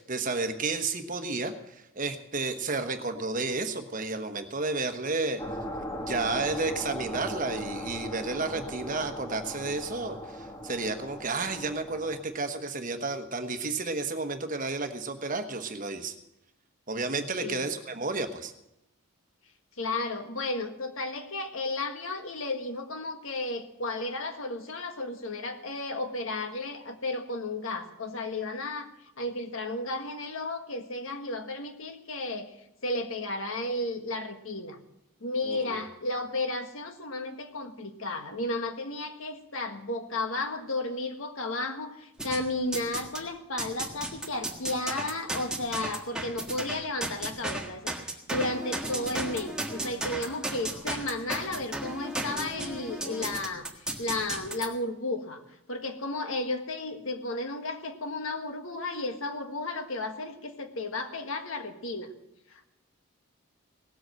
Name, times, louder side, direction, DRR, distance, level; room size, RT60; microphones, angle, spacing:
voice 1, 0.0-5.4 6.0-16.1 16.9-18.5 35.4-35.9, right 3 dB, 35° right, 7 dB, 1.2 m, -32 dB
sound 1, 5.4-12.2, equal, 20° left, 1.5 m, -38 dB
voice 2, 17.4-17.7 19.8-28.9 29.2-32.5 32.8-34.8 35.2-55.4 55.7-62.1 62.5-62.7, left 2 dB, 65° left, 6 dB, 1.6 m, -33 dB
sound 2, 42.2-43.2 43.6-54.7, right 1 dB, 5° right, 1.6 m, -35 dB
18.0 x 8.0 x 7.6 m, 0.88 s
head